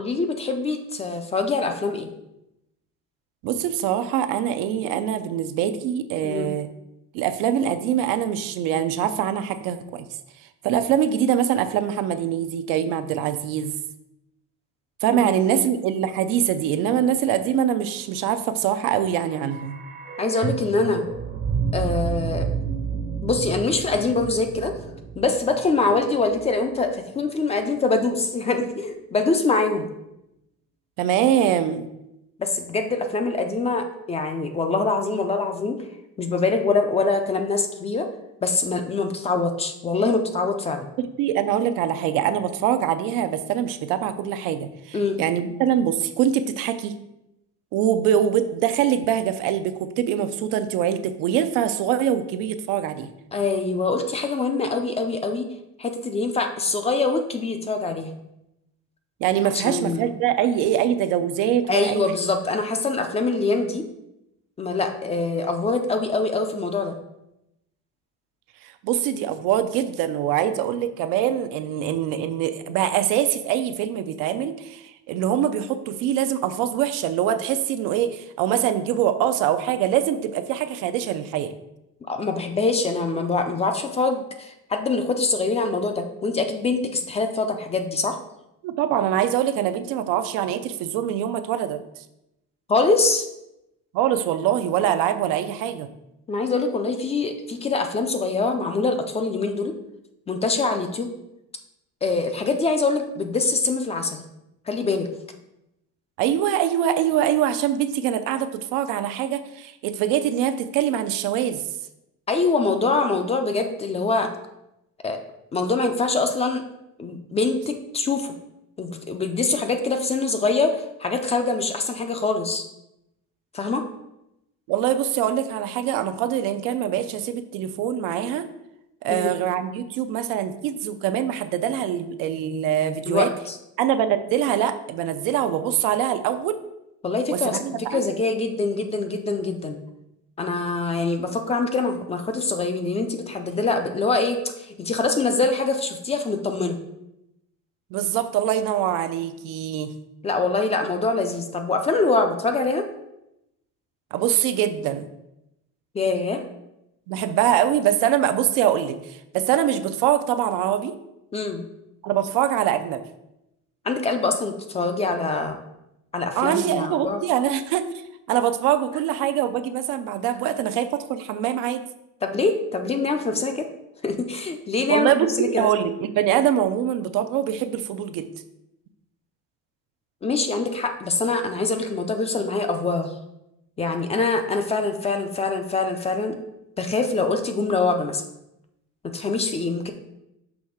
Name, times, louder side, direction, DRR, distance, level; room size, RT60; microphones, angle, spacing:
voice 1, 0.0-2.1 6.2-6.5 15.1-15.6 20.2-21.1 21.7-22.5 23.2-24.7 25.2-29.9 32.4-35.9 36.2-38.1 38.4-40.9 44.9-45.2 53.3-55.5 55.8-58.1 59.5-60.0 61.7-63.9 64.6-66.9 82.1-88.2 92.7-93.2 96.3-99.7 100.3-101.1 102.0-104.2 104.7-105.1 112.3-114.3 115.0-115.2 115.5-116.6 117.0-118.3 118.8-122.6 123.5-123.8 129.1-129.3 133.1-133.3 137.0-139.8 140.4-146.8 150.2-152.9 155.9-156.4 161.3-161.6 163.8-165.6 166.1-167.2 172.2-173.7 174.0-175.7 180.2-183.1 183.8-186.4 186.8-188.2 189.1-189.9, left 3 dB, 20° left, 6 dB, 0.4 m, -24 dB
voice 2, 3.4-6.7 7.1-10.1 10.6-13.7 15.0-19.8 31.0-31.9 41.0-46.9 47.7-53.1 59.2-62.1 68.6-81.5 88.6-91.8 93.9-95.9 106.2-111.6 124.7-128.5 129.0-133.3 133.8-136.6 137.3-138.0 147.9-149.9 154.1-155.1 157.1-160.9 162.0-163.0 166.3-167.8 168.3-171.8 174.9-178.3, right 10 dB, 85° right, 9 dB, 0.6 m, -23 dB
sound 1, 18.7-26.9 27.1-27.2, right 6 dB, 30° right, 0.6 m, -30 dB
6.1 x 3.1 x 4.9 m, 0.87 s
cardioid pair, 145°, 32 cm